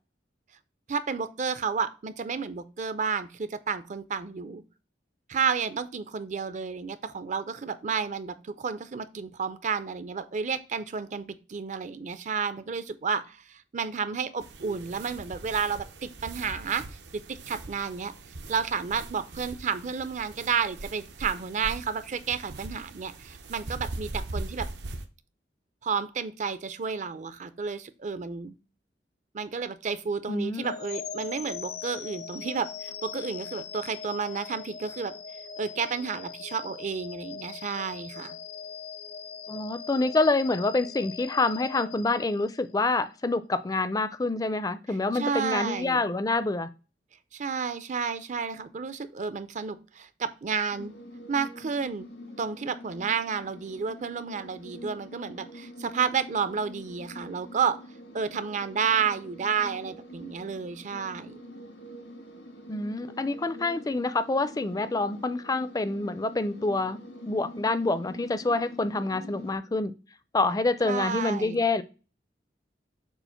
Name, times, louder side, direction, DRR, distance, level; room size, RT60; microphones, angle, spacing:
voice 1, 0.9-4.6 5.3-16.8 17.1-18.1 18.5-24.7 25.8-28.5 29.3-35.1 35.6-38.4 45.1-46.0 47.3-50.9 51.3-52.1 52.4-57.8 58.1-61.4 70.8-71.6, right 6 dB, 45° right, 13 dB, 0.5 m, -31 dB
sound 1, 14.4-25.0, right 2 dB, 75° right, 0.7 m, -41 dB
voice 2, 30.3-30.7 39.5-46.7 62.7-67.0 67.3-69.9 70.3-71.8, left 3 dB, 20° left, 12 dB, 0.4 m, -27 dB
sound 2, 30.6-42.8, left 6 dB, 60° left, 0.7 m, -41 dB
sound 3, 50.7-69.6, left 1 dB, 85° left, 1.5 m, -45 dB
7.0 x 2.5 x 5.6 m, 0.33 s
head